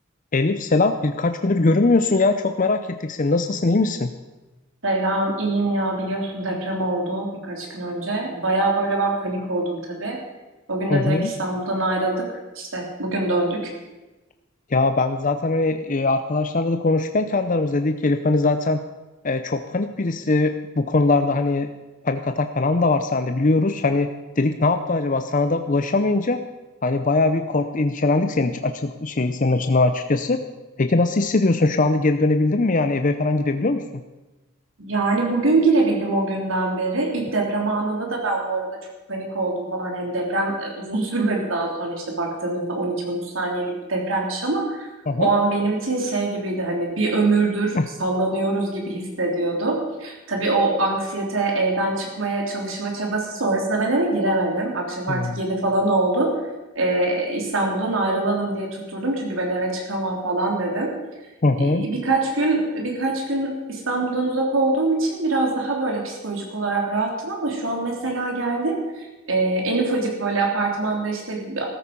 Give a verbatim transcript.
Elif selam. Birkaç gündür görünmüyorsun ya. Çok merak ettik seni. Nasılsın? İyi misin? Selam, iyiyim ya. Biliyorsun deprem oldu birkaç gün önce. Bayağı böyle ben panik oldum tabii. O gün Hı de direkt hı. İstanbul'dan ayrıldık. İşte bugün döndük. Ya ben zaten hani, e, arkadaşlarla da konuşurken kendi aramızda dedik ki Elif hani zaten e, çok panik birisi. Bu konularda hani panik atak falan da var sende biliyoruz. Hani dedik ne yaptı acaba? Sana da ulaşamayınca hani bayağı bir korktu, endişelendik senin için, açı, şey, senin açından açıkçası. Peki nasıl hissediyorsun? Şu anda geri dönebildin mi? Yani eve falan gidebiliyor musun? Yani bugün girebildim o günden beri. İlk deprem anında da ben bu arada çok panik oldum falan. Yani deprem e, uzun sürmedi daha sonra işte baktığımızda on iki on üç saniyelik bir depremmiş ama Hı o hı. an benim için şey gibiydi hani bir ömürdür sallanıyoruz gibi hissediyordum. Tabii o anksiyete evden çıkmaya çalışma çabası sonrasında ben eve giremedim. Akşam artık yedi falan oldu. Ee, İstanbul'dan ayrılalım diye tutturdum çünkü ben eve çıkamam falan dedim. Hı hı. Bir- Birkaç gün birkaç gün İstanbul'dan uzak olduğum için biraz daha böyle psikolojik olarak rahattım ama şu an mesela geldim. Ee, en ufacık böyle apartmanda işte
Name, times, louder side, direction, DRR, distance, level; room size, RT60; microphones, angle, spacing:
voice 1, 0.3-4.1 10.9-11.3 14.7-18.8 19.2-21.7 22.0-24.1 24.4-26.4 26.8-30.4 30.8-33.8 45.1-45.3 47.7-47.9 55.1-55.4 61.4-61.9, left 3 dB, 40° left, 8 dB, 0.6 m, -21 dB
voice 2, 4.8-10.2 10.7-13.7 34.8-38.7 39.1-44.9 45.2-56.3 56.8-60.9 61.6-71.6, right 2 dB, 80° right, 0 dB, 3.5 m, -24 dB
14.5 x 13.0 x 5.3 m, 1.1 s
head